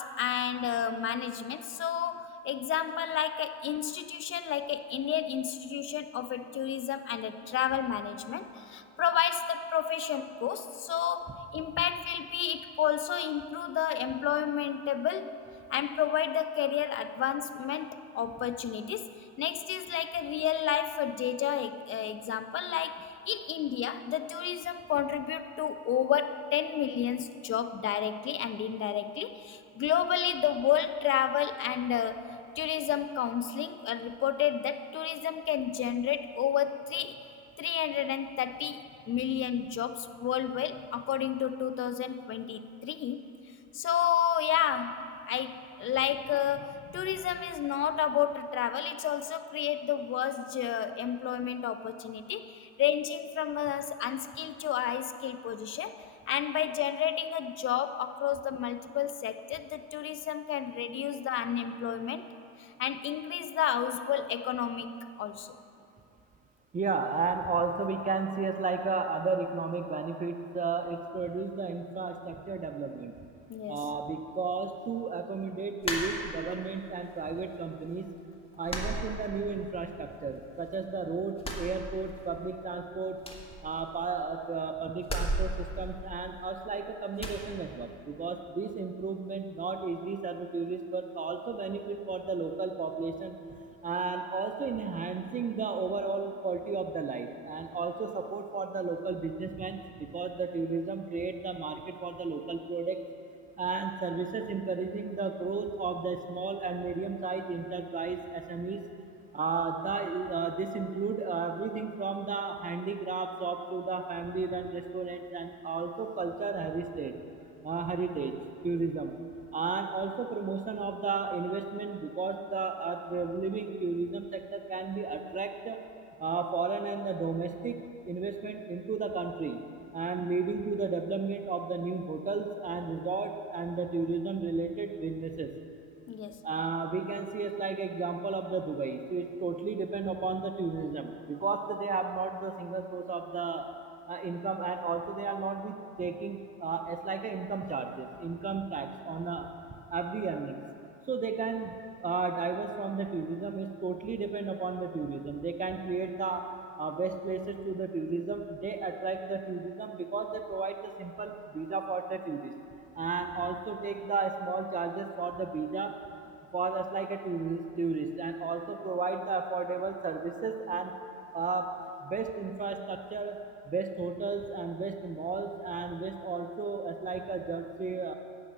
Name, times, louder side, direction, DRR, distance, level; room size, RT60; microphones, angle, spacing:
voice 1, 0.0-15.3 15.7-19.1 19.4-32.2 32.6-37.2 37.6-38.8 39.1-43.2 43.7-56.0 56.3-62.2 62.6-64.9 65.2-65.6 73.5-73.8 136.1-136.4, left 10 dB, 35° left, 12 dB, 0.5 m, -31 dB
voice 2, 66.7-73.1 73.7-78.1 78.6-83.2 83.6-93.4 93.8-103.0 103.6-108.8 109.3-117.1 117.6-118.4 118.6-119.2 119.5-125.8 126.2-127.8 128.1-129.6 129.9-135.5 136.4-143.7 144.1-149.5 149.9-150.6 151.1-156.5 156.8-162.5 162.9-166.0 166.5-170.9 171.3-171.7 172.0-173.4 173.6-178.1, right 4 dB, 20° right, 7 dB, 0.6 m, -33 dB
sound 1, 75.8-76.7 77.1-77.8 78.1-78.2 78.6-79.8 80.1-80.9 81.3-82.5 82.7-82.8 83.2-84.3 85.0-86.7 87.2-87.4, right 1 dB, 15° left, 1.7 m, -35 dB
9.6 x 6.4 x 7.4 m, 2.6 s
hypercardioid pair, 85°, 37 cm